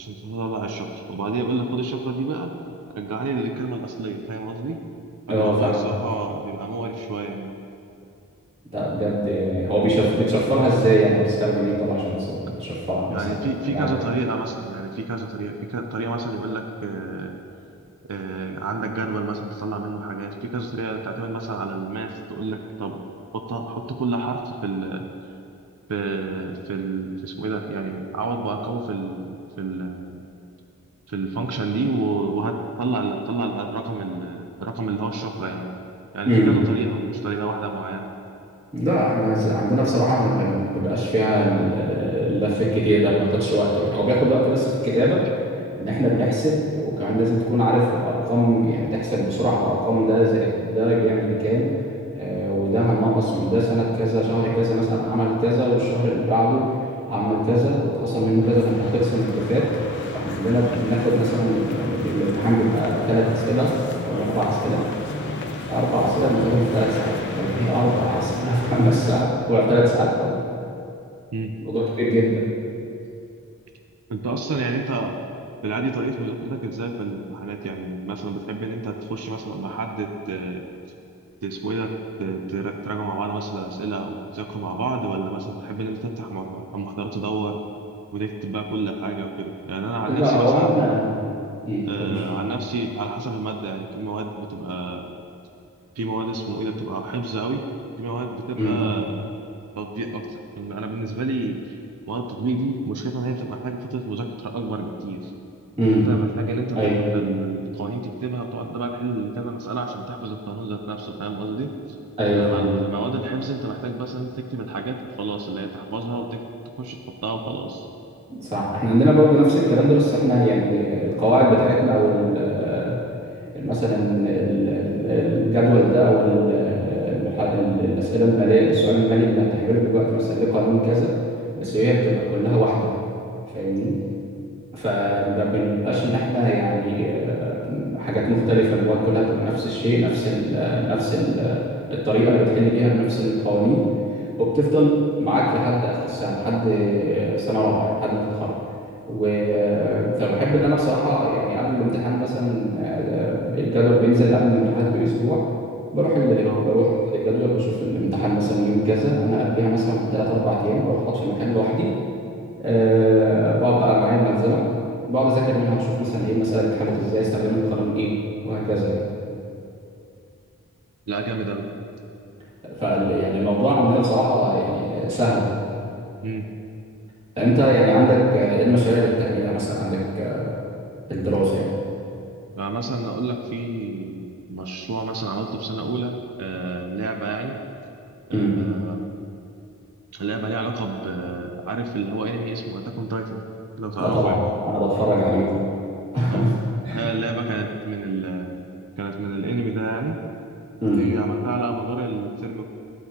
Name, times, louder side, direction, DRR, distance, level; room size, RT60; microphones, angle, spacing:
voice 1, 0.0-2.5 2.9-4.8 5.3-7.5 13.1-17.4 18.1-23.0 23.3-25.0 25.9-30.3 31.1-35.7 36.1-38.1 64.7-64.9 71.3-71.5 74.1-75.2 75.6-80.6 81.4-81.9 82.2-87.6 88.1-90.9 91.8-95.1 96.0-97.6 98.0-99.3 99.8-101.6 102.1-105.3 105.9-111.7 112.3-116.4 116.8-117.9 156.4-156.7 171.1-171.7 176.2-176.5 182.6-187.6 188.3-189.0 190.1-193.4 193.8-194.5 196.3-196.5 196.8-198.7 199.0-200.2 200.9-202.6, right 3 dB, 90° right, 4 dB, 0.6 m, -28 dB
voice 2, 5.3-5.8 8.7-13.4 13.7-13.9 36.3-36.6 38.7-45.3 45.8-51.7 52.1-56.6 57.1-59.7 60.1-63.7 64.0-64.8 65.7-70.4 71.6-72.4 90.1-91.1 91.7-92.2 98.6-98.8 105.7-106.1 106.7-107.0 112.2-112.6 118.3-123.0 123.5-131.1 131.6-132.9 133.5-133.9 134.7-141.6 141.9-143.9 144.4-148.6 149.1-155.4 155.9-161.9 162.6-164.7 165.1-168.1 168.4-169.0 172.6-175.5 177.4-180.6 181.1-181.7 188.3-188.6 194.0-195.6 196.1-196.5 196.8-197.1 200.8-201.0, equal, 30° right, -8 dB, 2.3 m, -20 dB
sound 1, 58.4-69.2, left 2 dB, 50° left, 0.6 m, -32 dB
12.5 x 8.0 x 2.9 m, 2.6 s
head